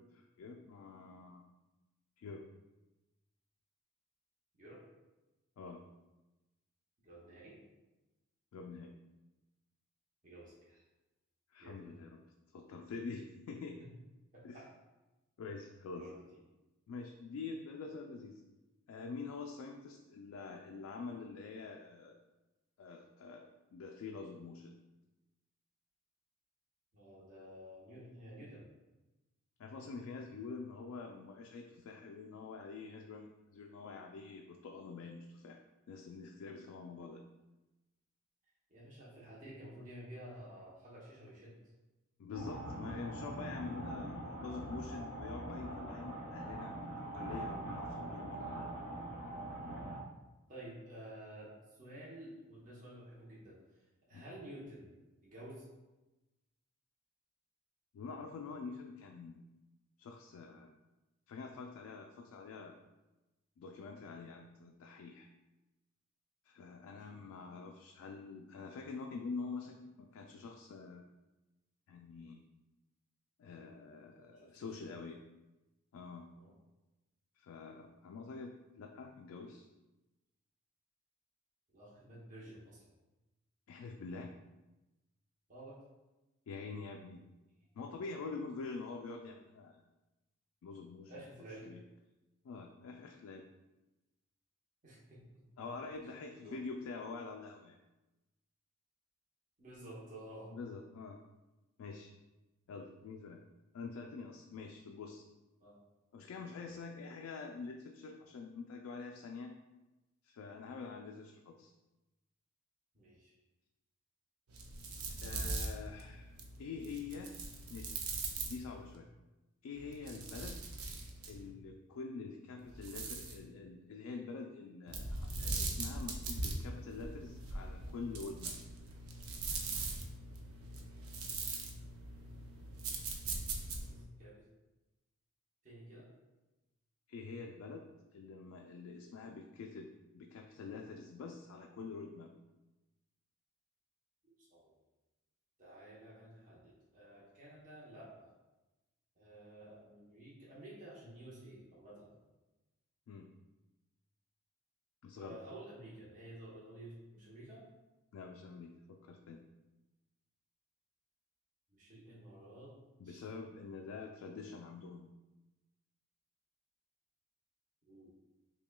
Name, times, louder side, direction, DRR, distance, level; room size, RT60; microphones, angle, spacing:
voice 1, 0.0-1.4 2.2-2.4 5.6-5.8 8.5-8.9 11.5-12.2 12.5-13.8 14.4-14.6 15.4-16.1 16.9-18.4 18.9-22.2 22.8-24.8 29.6-35.6 35.9-37.2 42.2-46.7 47.1-48.7 54.1-54.2 57.9-59.4 60.0-60.7 61.3-62.7 63.6-65.3 66.5-71.0 71.9-72.4 73.4-75.2 75.9-76.3 77.4-78.5 78.8-79.6 83.7-84.3 86.5-87.2 87.8-89.8 90.6-91.1 91.6-91.8 92.4-93.5 95.6-97.8 100.5-101.2 101.8-102.1 102.7-103.4 103.7-105.2 106.1-109.5 110.2-111.7 115.2-116.3 116.6-117.3 117.7-118.0 118.4-119.1 119.6-120.6 121.3-128.6 137.1-137.8 138.1-142.3 153.1-153.3 155.0-155.4 158.1-159.4 163.0-165.1, left 4 dB, 80° left, 2 dB, 0.3 m, -46 dB
voice 2, 7.0-7.6 10.2-10.8 11.6-11.9 13.8-13.9 14.3-14.7 15.9-16.1 26.9-28.7 38.7-41.5 50.5-53.8 54.1-54.9 55.2-55.7 66.9-67.2 74.4-75.0 76.3-76.5 81.7-82.9 85.5-85.8 91.1-91.7 94.8-95.4 95.9-96.0 96.4-96.6 99.6-100.6 105.6-105.8 106.7-106.8 112.9-113.3 133.9-134.4 135.6-136.1 144.2-144.7 145.6-148.3 149.2-152.1 155.2-157.7 161.7-162.7 163.0-163.3 167.9-168.1, right 1 dB, 40° right, -6 dB, 0.8 m, -52 dB
sound 1, 42.3-50.0, right 1 dB, 65° right, 1.1 m, -43 dB
sound 2, 114.5-119.0 119.8-121.5 122.6-123.4 124.9-134.0, right 3 dB, 90° right, 0.5 m, -41 dB
5.8 x 2.2 x 2.2 m, 1.1 s
head